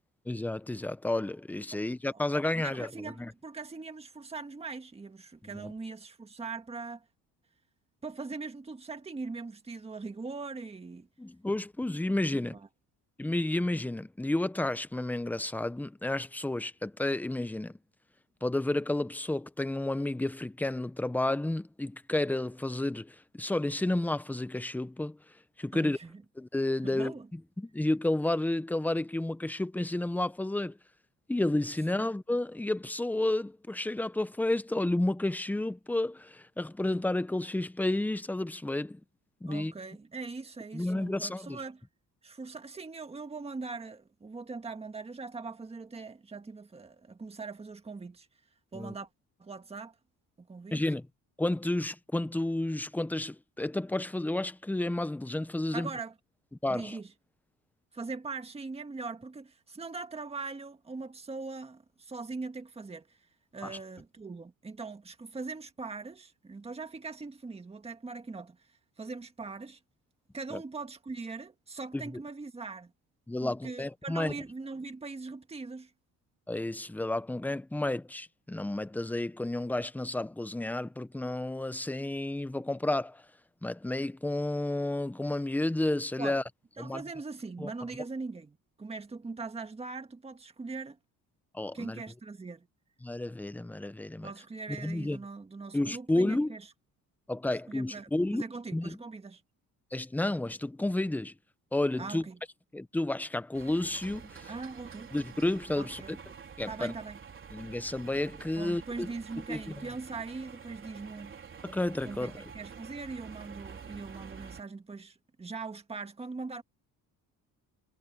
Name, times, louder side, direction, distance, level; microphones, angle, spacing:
voice 1, 0.3-3.3 5.5-5.7 11.2-12.6 13.2-17.8 18.4-25.2 25.6-26.0 26.4-30.8 31.3-39.0 39.4-39.7 40.7-41.6 48.7-48.9 50.7-51.1 51.4-55.9 56.6-57.0 63.6-63.7 70.5-70.6 71.9-72.0 73.3-74.3 76.5-83.2 83.6-86.4 86.8-87.0 87.6-87.7 91.5-92.0 93.0-94.3 94.7-95.2 95.7-96.6 97.3-98.4 98.7-99.0 99.9-101.3 101.7-102.2 102.7-104.5 105.1-106.2 106.6-106.9 107.5-109.1 109.5-109.6 111.6-112.3, left 1 dB, 5° left, 0.7 m, -31 dB
voice 2, 2.5-7.0 8.0-11.1 12.4-12.7 25.7-26.2 26.8-27.3 32.0-32.1 39.5-41.8 42.2-48.3 48.7-49.1 49.4-49.9 50.4-50.8 55.7-56.1 56.7-57.1 57.9-63.2 63.5-68.7 69.0-69.8 70.3-72.9 73.4-75.9 86.2-86.4 86.8-91.0 91.7-92.7 94.2-96.7 97.7-99.4 102.0-102.4 104.5-105.1 105.8-106.1 106.7-107.2 108.6-111.4 112.0-116.6, right 4 dB, 15° right, 1.8 m, -41 dB
sound 1, 103.5-114.6, right 6 dB, 35° right, 4.1 m, -48 dB
cardioid pair, 140°, 35 cm